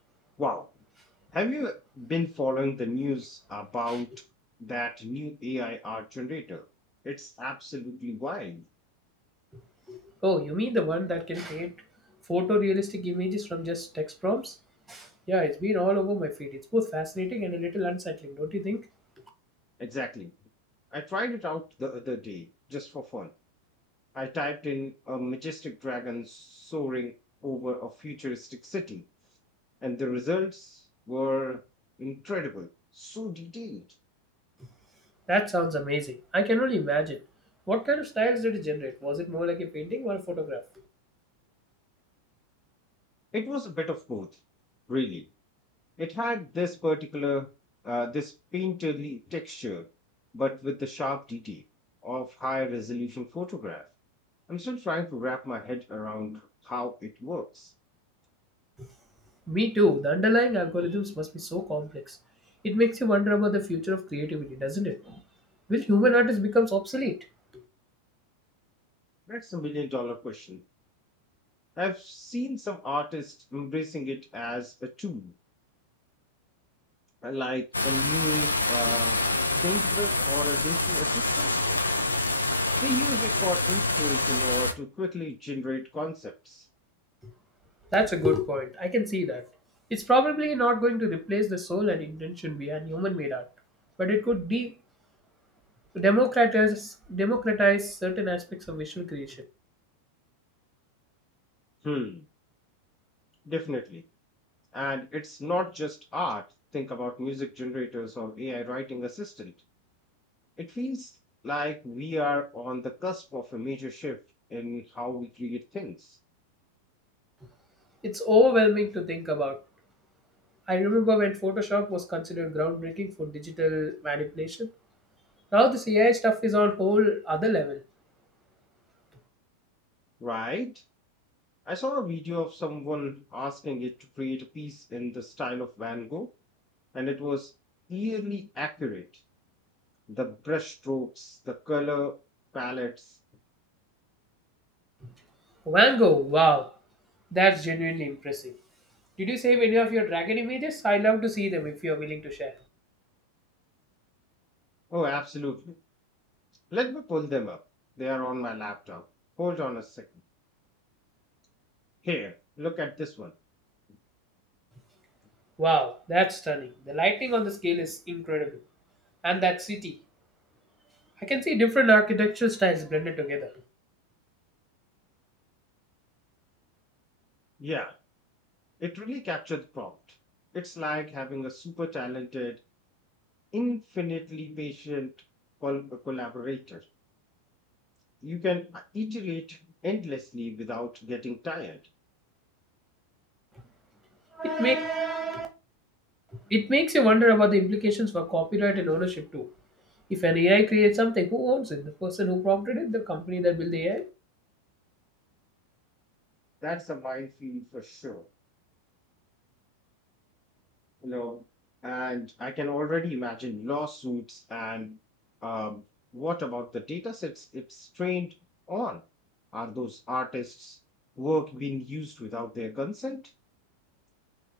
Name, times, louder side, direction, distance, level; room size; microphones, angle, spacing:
voice 1, 1.3-4.1 4.6-6.6 7.0-8.6 19.8-20.3 20.9-23.3 24.1-27.1 27.4-29.0 29.8-31.6 32.0-33.9 43.3-44.3 44.9-45.2 46.0-47.5 47.8-49.9 50.3-51.6 52.0-53.9 54.5-57.7 69.3-70.6 71.8-75.3 77.2-79.2 79.6-81.5 82.8-86.6 101.8-102.3 103.5-104.0 104.7-106.4 106.7-109.5 110.6-111.1 111.4-114.2 114.5-116.2 130.2-130.7 131.7-133.9 134.2-136.3 136.9-137.5 137.9-139.1 140.1-142.2 142.5-143.2 154.9-155.8 156.7-157.6 158.0-159.0 159.4-160.0 162.0-163.3 177.6-177.9 178.8-179.9 180.5-182.6 183.5-185.1 185.6-186.8 188.2-189.6 189.8-191.8 206.6-208.2 211.0-211.4 211.8-215.0 215.4-215.8 216.1-218.3 218.7-219.0 219.5-220.8 221.2-223.2, left 2 dB, 15° left, 0.6 m, -33 dB
voice 2, 9.9-11.7 12.3-14.5 14.9-18.8 35.3-37.2 37.7-40.6 58.8-58.9 59.5-62.2 62.6-65.2 65.7-67.2 87.9-89.4 89.9-93.4 94.0-94.7 95.9-99.4 118.0-119.6 120.7-124.7 125.5-127.8 145.7-146.7 147.3-148.5 149.2-152.5 165.6-168.6 169.2-169.9 171.2-173.5 194.4-195.5 196.5-199.4 200.1-204.0, equal, 5° right, 1.1 m, -25 dB
Road Flare Close Up Cars, 77.7-84.7, left 2 dB, 80° left, 0.4 m, -26 dB
4.5 x 2.8 x 3.5 m
figure-of-eight pair, 90°, 0 cm